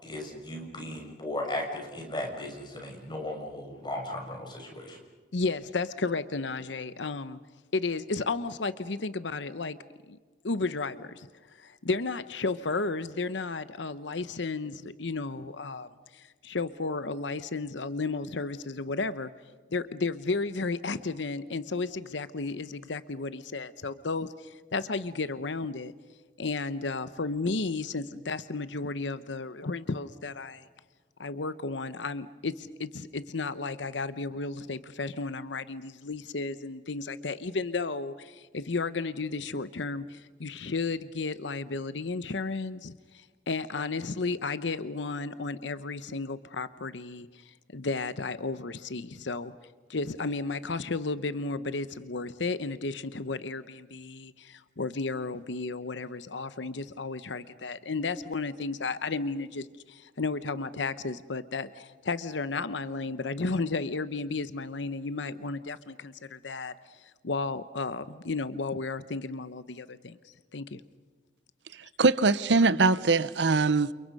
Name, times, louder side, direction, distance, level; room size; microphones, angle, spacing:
voice 1, 0.0-5.0, left 1 dB, 25° left, 6.2 m, -36 dB
voice 2, 5.3-7.4 7.7-9.8 10.1-10.2 10.4-11.3 11.6-19.3 19.7-25.9 26.4-30.7 31.2-49.5 49.9-70.8, left 3 dB, 80° left, 0.9 m, -33 dB
voice 3, 72.0-73.9, right 3 dB, 75° right, 0.8 m, -22 dB
29.0 x 29.0 x 5.4 m
head